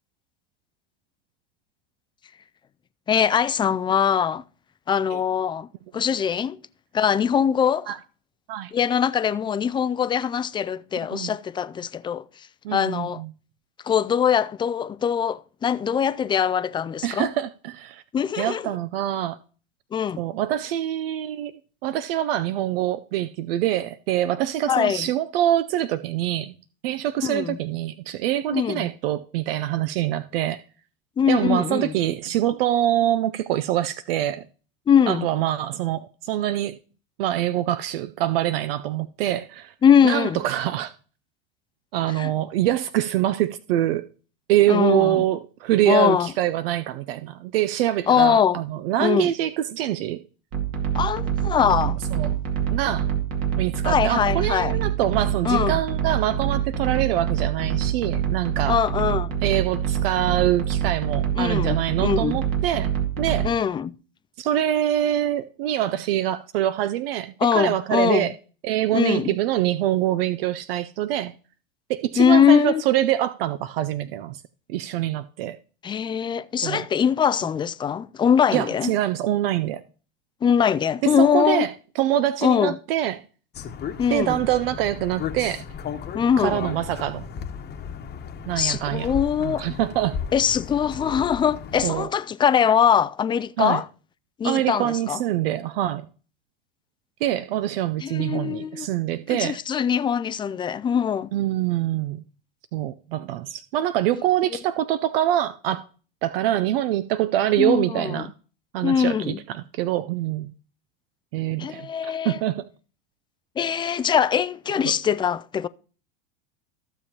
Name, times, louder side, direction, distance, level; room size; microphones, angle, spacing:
voice 1, 3.1-4.4 4.9-5.7 5.9-6.6 6.9-7.9 8.7-12.2 12.7-13.2 13.8-17.3 18.1-18.7 19.9-20.2 24.7-25.1 27.2-27.6 28.5-28.9 31.2-31.9 34.9-35.3 39.8-40.4 42.2-42.3 44.7-45.2 45.9-46.3 48.1-48.6 49.0-49.3 51.0-52.0 53.8-54.8 55.5-55.8 58.7-59.3 61.4-62.4 63.4-63.9 67.4-68.3 68.9-69.3 72.2-72.8 75.8-78.9 80.4-81.7 82.4-82.8 84.0-84.4 86.1-86.6 88.6-89.7 90.3-93.8 94.4-95.2 98.0-98.9 99.3-101.3 107.6-108.2 108.8-109.4 111.6-112.4 113.6-115.7, left 8 dB, 15° left, 0.3 m, -22 dB
voice 2, 12.6-13.3 17.0-18.0 18.3-19.4 20.2-21.5 21.8-26.5 26.8-30.6 31.3-34.4 35.1-36.8 37.2-39.7 40.0-40.9 41.9-44.1 44.5-50.2 52.1-52.4 52.7-53.1 53.6-58.8 59.4-62.9 63.2-63.5 64.4-68.3 68.6-71.3 71.9-74.4 74.7-75.6 76.6-76.9 78.5-79.8 81.2-83.2 84.1-85.6 86.4-87.3 88.5-90.2 91.8-92.1 93.6-93.8 94.4-96.0 97.2-99.6 101.3-102.2 102.7-105.8 106.2-108.3 108.7-110.5 111.3-112.7 114.8-115.0, right 13 dB, 75° right, 0.5 m, -25 dB
sound 1, 50.5-63.5, right 9 dB, 55° right, 2.3 m, -25 dB
sound 2, 83.5-92.1, left 7 dB, 35° left, 1.1 m, -35 dB
14.5 x 6.8 x 2.9 m
hypercardioid pair, 95°, 29 cm